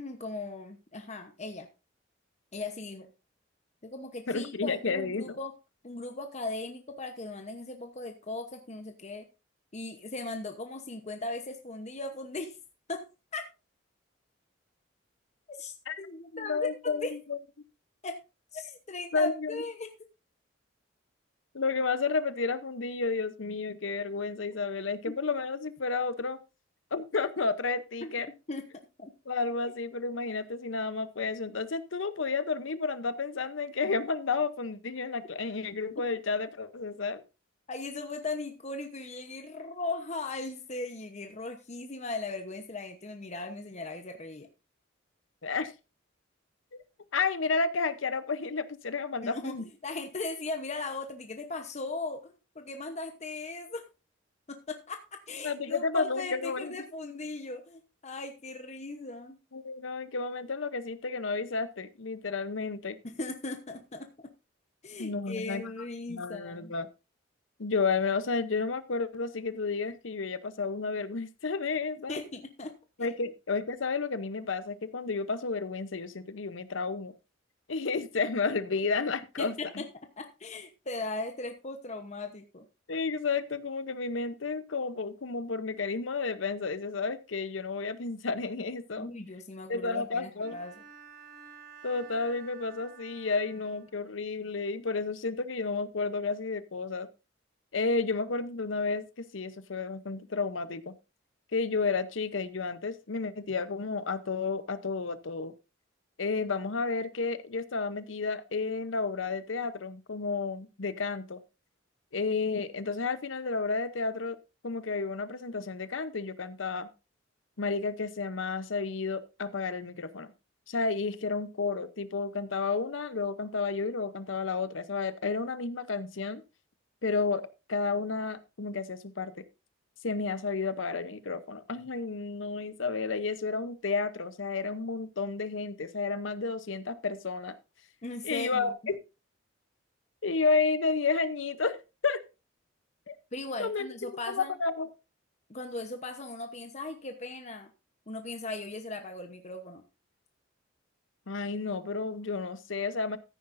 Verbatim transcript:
como, ajá, ella, ella sí dijo. Fue como que Pero chicos, quería esto es que un dijo. grupo, un grupo académico para que manden ese poco de cosas, que no sé qué. Y se mandó como cincuenta veces fundillo, fundillo, No, fundillo, treinta veces. lo que me hace repetir a Fundillo, Dios mío, qué vergüenza, Isabela. Es que por lo menos si fuera otro, otro sticker o algo así, pero imagínate si nada más fue eso. Entonces tú no podías dormir por andar pensando en que había mandado a Fundillo en, la, cla- en el grupo del chat de procesar. Ay, eso fue tan icónico. Yo llegué roja al set, llegué rojísima de la vergüenza. La gente me miraba y me señalaba y se reía. Ay, mira la que hackearon, pues y le pusieron a mandar a No, Fundillo. la gente decía, mira la otra, ¿y qué te pasó? ¿Por qué mandaste eso? ¿A ti qué Dos te pasó? fotos ¿En de qué stickers de momento? fundillo. Ay, qué risa. No, ¿en qué momento enloqueciste que no avisaste? Literalmente. No, no, Qué no, de risa. verdad. Yo, al menos, o sea, yo no me acuerdo así que tú digas que yo haya pasado una vergüenza de esa. O es que, o es que, ¿sabes lo que a mí me pasa? Es que cuando yo paso vergüenza, yo siento que yo me traumo y se me olvidan las cosas. Te da estrés postraumático. Exacto, como que mi mente, como por, como por mecanismo de defensa, dice, ¿sabes qué? Yo no voy a pensar en eso. Uy, yo sí me acuerdo Eso de las no vainas que pasó. pasan. Total, y me pasa así, ay no, qué horrible. Y por eso siento que yo no me acuerdo casi de cosas. Eh, yo me acuerdo de una vez que sí, eso fue bastante traumático. Que yo era chica y yo antes me metía como a todo, a todo, a todo. Eh, vamos a ver que yo estaba metida en la obra de teatro, como de canto. Eh, entonces al final de la obra de teatro, como que había una presentación de canto y yo cantaba. Marica que se me ha sabido apagar el micrófono. O sea, y es que era un coro, tipo cantaba una, luego cantaba yo y luego cantaba la otra. Esa era una misma canción, pero cada una como que hacía su parte. Se me ha sabido apagar el micrófono. Ay, no, Isabela, y eso era un teatro, o sea, era un montón de gente, o sea, eran más de doscientas personas. En Y yo, serio. y yo ahí de diez añitos, Pero igual, con el cuando eso micrófono pasa, apagado. cuando eso pasa, uno piensa, ay, qué pena. Uno piensa, ay, oye, se le apagó el micrófono. Ay, no, pero yo no sé, o sea,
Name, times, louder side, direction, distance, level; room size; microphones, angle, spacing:
voice 1, 0.0-1.7 2.5-3.1 3.8-5.5 5.8-9.2 9.7-12.6 12.9-13.1 13.3-13.4 15.5-17.1 18.0-18.2 18.5-19.9 25.0-25.2 28.0-28.1 28.5-28.6 29.0-29.1 37.7-44.5 49.2-49.6 49.8-53.8 54.5-59.4 63.0-64.3 64.8-66.7 72.1-73.2 79.4-79.9 80.2-82.6 89.0-90.7 138.0-138.7 143.3-144.5 145.5-147.7 148.1-149.8, left 2 dB, 35° left, 0.9 m, -38 dB
voice 2, 4.3-5.4 15.9-16.0 16.3-17.4 19.1-19.6 21.5-26.4 26.9-28.3 29.3-37.2 45.4-45.7 46.7-46.8 47.1-49.6 55.4-56.7 59.5-63.0 65.0-65.6 66.1-66.9 67.6-72.2 73.0-77.1 77.7-79.8 82.9-89.1 89.7-90.6 91.8-97.1 97.7-100.9 101.5-105.5 106.2-111.4 112.1-114.4 114.6-116.9 117.6-120.3 120.7-126.4 127.0-127.4 127.7-129.3 130.0-137.6 138.2-139.0 140.2-141.8 142.0-142.2 143.1-143.2 143.6-143.9 144.3-144.9 151.3-153.2, left 4 dB, 80° left, 0.8 m, -31 dB
Bowed string instrument, 90.4-94.1, right 6 dB, 65° right, 5.2 m, -51 dB
14.0 x 9.6 x 2.6 m
head